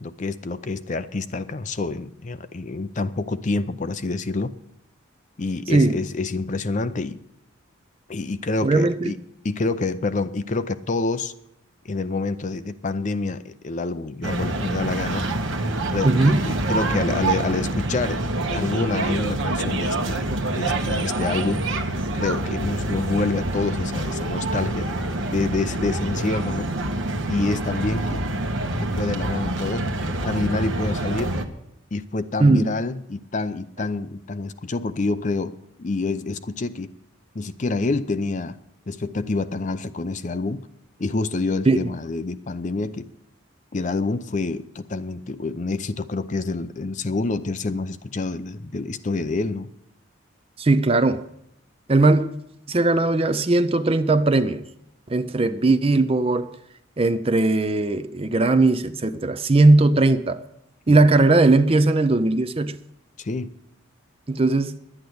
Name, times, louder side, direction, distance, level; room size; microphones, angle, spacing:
voice 1, 0.0-4.6 5.4-7.2 8.1-9.2 9.4-11.3 11.8-15.3 15.9-18.2 18.5-21.6 22.1-24.9 25.3-26.7 27.3-28.2 28.8-31.4 31.9-36.9 37.3-38.6 38.9-40.7 41.0-43.1 43.7-49.7 60.9-61.0 63.2-63.5, left 3 dB, 35° left, 0.5 m, -27 dB
voice 2, 5.7-6.0 8.6-9.1 16.0-16.4 32.4-32.7 41.7-41.8 50.6-51.3 51.9-52.4 52.7-54.7 55.1-56.6 57.0-60.4 60.9-62.8 64.3-64.8, right 2 dB, 30° right, 0.5 m, -18 dB
sound 1, 14.2-31.4, right 2 dB, 65° right, 1.2 m, -26 dB
11.5 x 8.7 x 7.9 m
head